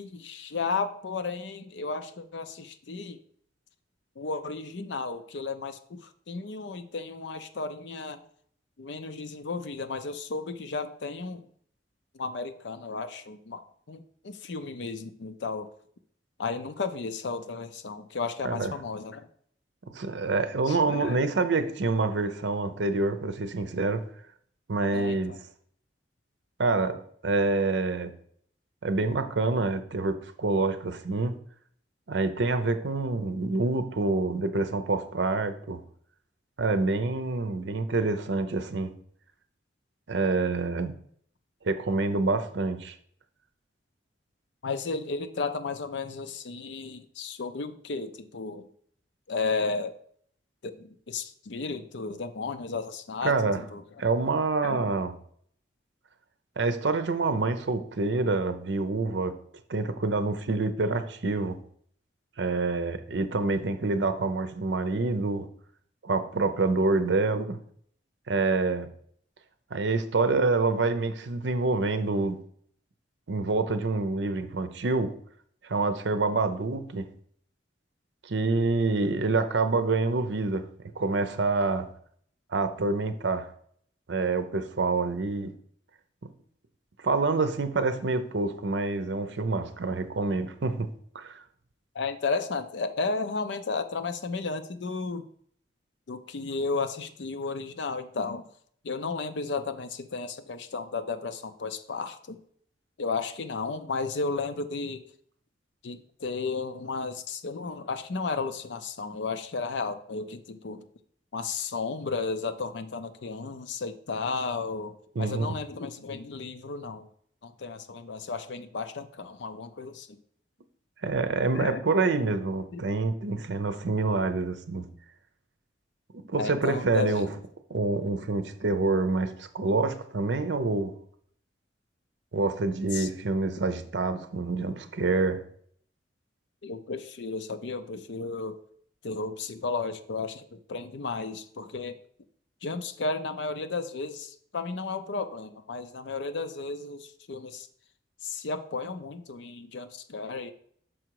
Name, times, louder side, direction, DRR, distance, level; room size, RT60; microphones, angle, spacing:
voice 1, 0.0-3.2 4.2-8.2 8.8-11.5 12.1-15.7 16.4-19.3 20.7-21.2 24.9-25.4 44.6-48.7 49.3-49.9 50.6-53.8 54.6-54.8 91.9-95.2 96.1-98.5 98.8-102.4 103.0-105.0 105.8-110.9 111.3-117.1 117.4-120.2 121.5-121.8 122.7-122.8 126.3-127.3 132.9-133.1 136.6-138.6 139.0-142.0 142.6-147.7 148.2-150.5, left 4 dB, 75° left, 11 dB, 0.6 m, -33 dB
voice 2, 19.9-24.0 24.7-25.3 26.6-28.1 28.8-31.3 32.1-35.8 36.6-38.9 40.1-40.9 41.6-42.9 53.2-53.6 54.0-55.1 56.6-59.3 59.7-61.6 62.4-65.4 66.0-67.6 68.3-68.9 69.7-72.4 73.3-75.1 75.6-77.1 78.2-80.6 81.0-81.9 82.5-83.5 84.1-85.5 87.0-90.9 91.1-91.4 115.2-115.6 121.0-124.9 126.2-127.3 127.7-130.9 132.3-135.4, right 3 dB, 75° right, 10 dB, 0.6 m, -27 dB
6.2 x 5.0 x 4.6 m, 0.62 s
head